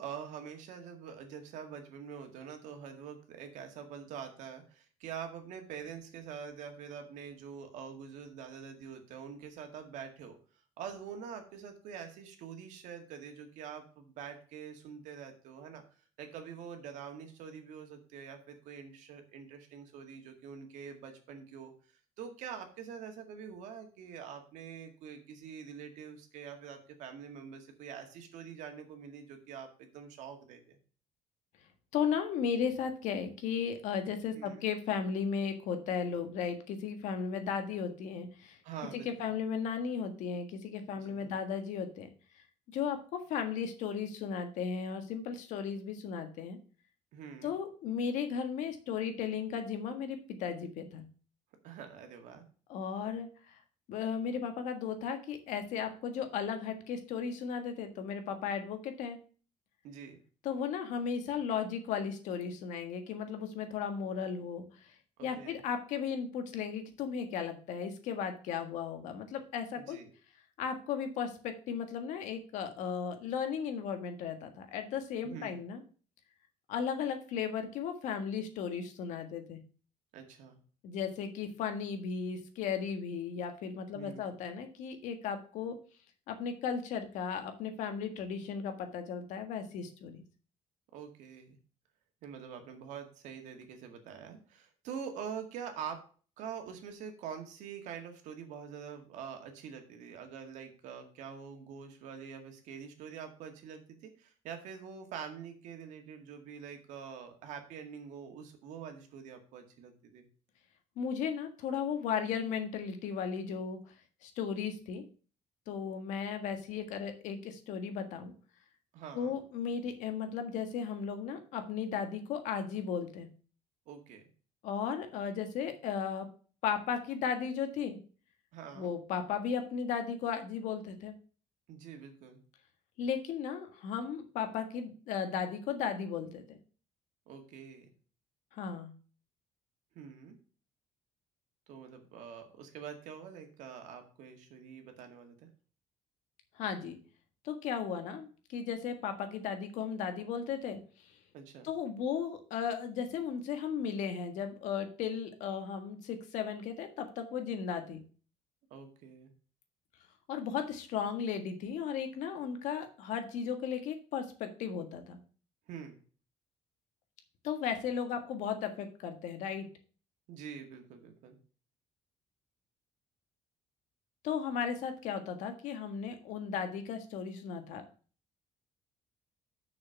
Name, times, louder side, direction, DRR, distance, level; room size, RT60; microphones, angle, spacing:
voice 1, 0.0-10.4 10.8-15.8 16.2-30.8 34.3-34.6 38.6-39.3 41.0-41.3 47.1-47.5 51.6-52.5 59.8-60.2 65.2-65.6 69.8-70.1 75.2-75.6 80.1-80.6 83.9-84.4 90.9-91.6 92.2-96.0 96.4-110.2 118.9-119.4 123.9-124.2 128.5-128.9 131.7-132.4 137.3-137.9 139.9-140.4 141.7-145.5 151.3-151.7 158.7-159.3 165.7-166.0 170.3-171.4, right 7 dB, 85° right, 5 dB, 2.0 m, -45 dB
voice 2, 31.9-38.6 38.9-42.1 42.7-46.6 47.4-51.0 52.7-53.6 53.9-59.2 60.4-64.9 65.2-70.0 70.6-75.8 76.7-79.6 80.8-85.7 86.3-90.2 111.0-113.8 114.2-115.0 115.7-118.3 119.1-123.3 124.6-126.3 126.6-128.0 128.7-131.1 133.0-136.6 138.5-138.9 146.5-147.0 147.4-150.8 151.6-158.0 160.3-165.2 167.4-169.7 174.2-177.8, left 7 dB, 80° left, 7 dB, 1.6 m, -35 dB
6.5 x 6.4 x 5.8 m, 0.39 s
cardioid pair, 180°, 12 cm